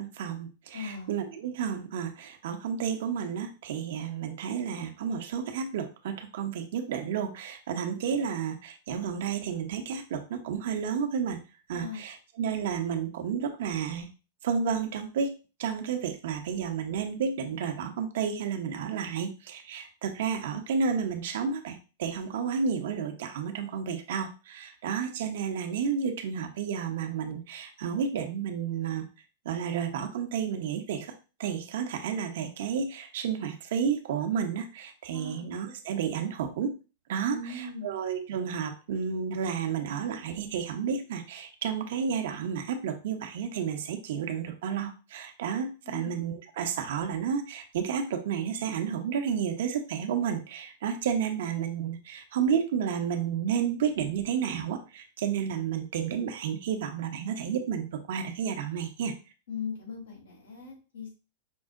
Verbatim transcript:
văn phòng. Nhưng mà bạn biết hông, ờ, ở công ty của mình á, thì, à, mình thấy là có một số cái áp lực ở trong công việc nhất định luôn, và thậm chí là dạo gần đây thì mình thấy cái áp lực nó cũng hơi lớn đối với mình. Ờ, Ừm. cho nên là mình cũng rất là phân vân trong biết trong cái việc là bây giờ mình nên quyết định rời bỏ công ty hay là mình ở lại. Thực ra ở cái nơi mà mình sống á bạn, thì hông có quá nhiều cái lựa chọn ở trong công việc đâu. Đó, cho nên là nếu như trường hợp bây giờ mà mình, ờ, quyết định mình, ờ, gọi là, rời bỏ công ty, mình nghỉ việc á, thì có thể là về cái sinh hoạt phí của mình á, thì Ờ. nó sẽ bị ảnh hưởng. Đó, Ừm. rồi trường hợp, ừm, là mình ở lại đi thì hổng biết là trong cái giai đoạn mà áp lực như vậy á, thì mình sẽ chịu đựng được bao lâu. Đó, và Ừm. mình rất là sợ là nó những cái áp lực này nó sẽ ảnh hưởng rất là nhiều tới sức khỏe của mình. Đó, cho nên là mình hông biết là mình nên quyết định như thế nào á, cho nên là mình tìm đến bạn, hy vọng là bạn có thể giúp mình vượt qua được cái giai đoạn này ha. Ừm, cảm ơn bạn đã chia s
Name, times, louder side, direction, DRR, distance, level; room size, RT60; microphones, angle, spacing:
voice 1, 0.0-11.4 11.7-14.1 14.4-15.3 15.6-29.0 29.4-31.1 31.4-36.7 37.1-59.1, right 7 dB, 70° right, 6 dB, 0.8 m, -31 dB
voice 2, 0.7-1.1 11.7-12.0 35.1-35.5 37.2-37.9 45.8-46.2 59.5-61.1, left 4 dB, 90° left, 0 dB, 2.0 m, -39 dB
5.4 x 2.1 x 3.6 m, 0.32 s
hypercardioid pair, 130°, 0 cm